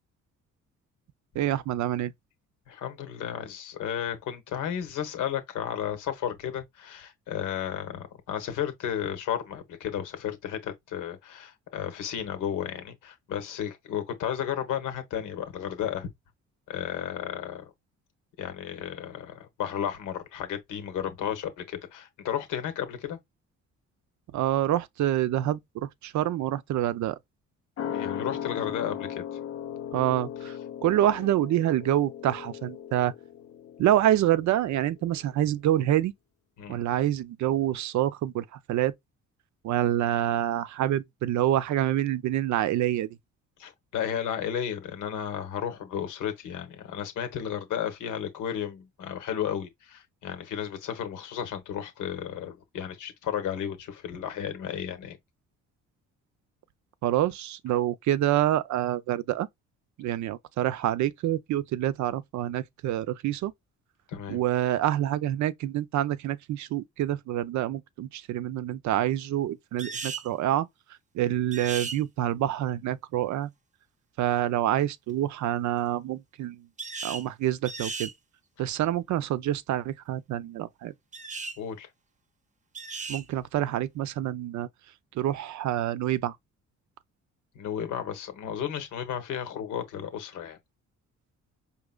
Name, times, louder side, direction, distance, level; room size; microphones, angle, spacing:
voice 1, 1.4-2.1 24.3-27.2 29.9-30.5 30.8-33.1 33.8-36.1 36.7-38.9 39.6-43.2 57.0-59.5 60.0-63.5 64.3-70.7 71.1-73.5 74.2-76.6 77.0-78.1 78.6-80.9 83.1-84.7 85.2-86.4, right 12 dB, 70° right, 0.5 m, -27 dB
voice 2, 2.7-16.1 16.7-17.7 18.4-23.2 27.9-29.2 36.6-36.8 43.6-55.2 64.1-64.4 81.6-81.9 87.5-90.6, left 9 dB, 85° left, 1.2 m, -33 dB
sound 1, 27.8-34.8 35.1-35.2, left 9 dB, 50° left, 0.7 m, -37 dB
sound 2, 69.8-70.3 71.5-72.0 76.8-77.3 77.7-78.1 81.1-81.6 82.7-83.3, right 4 dB, 25° right, 0.6 m, -36 dB
5.0 x 2.8 x 2.2 m
cardioid pair, 90°, 30 cm